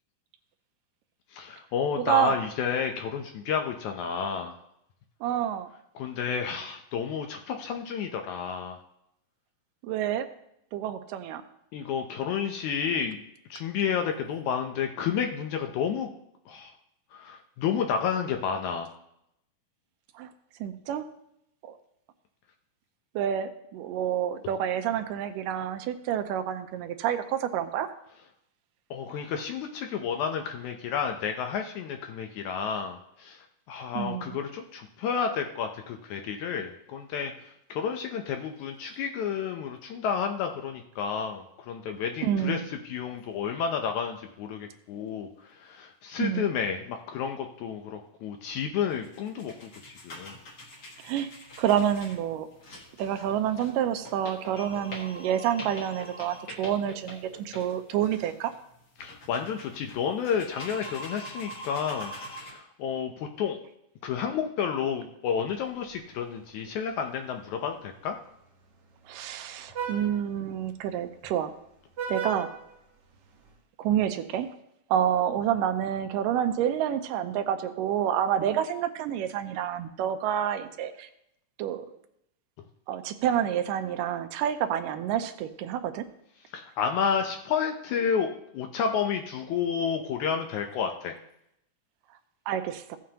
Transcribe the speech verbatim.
어, 나 뭐가, 이제 결혼 준비하고 있잖아. 어, 근데 하, 너무 첩첩산중이더라. 왜? 뭐가 걱정이야? 이거 결혼식 준비해야 될 게 너무 많은데 금액 문제가 너무 너무 나가는 게 많아. 진짜? 왜, 뭐, 뭐, 너가 예상한 금액이랑 실제로 들어가는 금액의 차이가 커서 그런 거야? 어, 그러니까 신부 측이 원하는 금액이랑 내가 할 수 있는 금액이랑 아, 음, 그거를 좀 좁혀야 될 것 같아, 그 괴리를. 그런데 결혼식은 대부분 축의금으로 충당한다 그러니까. 그런데 웨딩 음, 드레스 비용도 얼마나 나가는지 모르겠고, 음. 스드메, 막 그런 것도 그렇고, 집은 꿈도 못 꾸고 지금. 그러면은 뭐, 내가 결혼한 선배로서 결혼한 예산 관련해서 너한테 조언을 주는 게 좀 도움이 될까? 완전 좋지. 너는 작년에 결혼했으니까, 어, 보통 그 항목별로 어, 어느 정도씩 들었는지 신뢰가 안 된다면 물어봐도 될까? 음, 그래, 좋아. 내가 공유해줄게. 어, 우선 나는 결혼한 지 일 년이 채 안 돼가지고, 아마 내가 생각하는 예산이랑 너가 이제 또, 어, 집행하는 예산이랑 차이가 많이 안 날 수도 있긴 하거든? 아마 십 퍼센트 오차 범위 두고 고려하면 될 것 같아. 알겠어.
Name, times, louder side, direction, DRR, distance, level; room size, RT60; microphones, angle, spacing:
voice 1, 1.3-4.5 6.0-8.8 11.7-13.2 13.5-16.1 16.5-16.7 17.1-18.9 28.9-50.4 59.0-63.6 64.0-68.2 86.5-91.1, left 7 dB, 75° left, 5 dB, 1.9 m, -31 dB
voice 2, 2.1-2.4 5.2-5.7 9.8-10.3 10.7-11.4 20.2-20.3 20.6-21.1 21.6-21.8 23.2-27.9 34.0-34.4 42.2-42.6 46.2-46.5 51.0-51.3 51.6-52.5 53.0-58.5 69.1-71.5 72.1-72.5 73.8-74.5 74.9-81.1 81.6-81.9 82.9-86.1 92.5-93.0, right 10 dB, 80° right, 9 dB, 2.2 m, -28 dB
sound 1, 48.9-62.5, equal, 45° left, 1.5 m, -44 dB
Vehicle horn car horn honking, 65.4-73.6, right 5 dB, 65° right, 1.1 m, -42 dB
16.0 x 7.5 x 2.9 m, 0.78 s
omnidirectional pair, 3.9 m